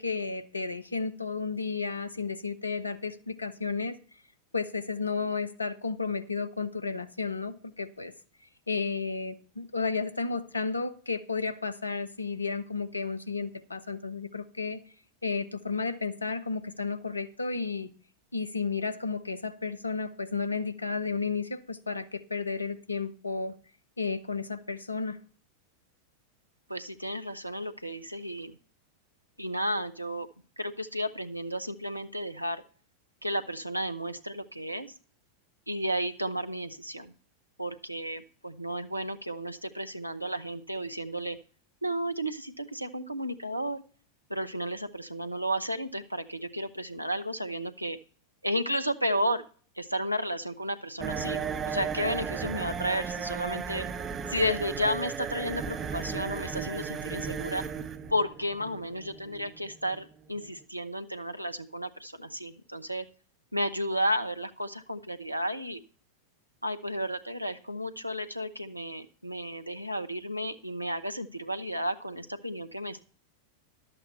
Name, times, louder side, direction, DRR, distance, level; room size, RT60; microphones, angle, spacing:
voice 1, 0.0-4.0 4.5-8.1 8.7-14.8 15.2-17.9 18.3-23.6 24.0-25.2, left 4 dB, 80° left, 12 dB, 0.9 m, -32 dB
voice 2, 26.7-28.6 29.4-30.3 30.6-32.6 33.2-34.9 35.7-37.1 37.6-41.4 41.8-43.8 44.3-48.0 48.4-49.4 49.8-53.9 54.3-57.6 58.1-63.1 63.5-65.8 66.6-73.0, equal, 90° right, 10 dB, 0.8 m, -33 dB
sound 1, 51.0-60.6, right 6 dB, 25° right, 1.0 m, -35 dB
12.0 x 8.0 x 4.3 m, 0.42 s
figure-of-eight pair, 90°, 0 cm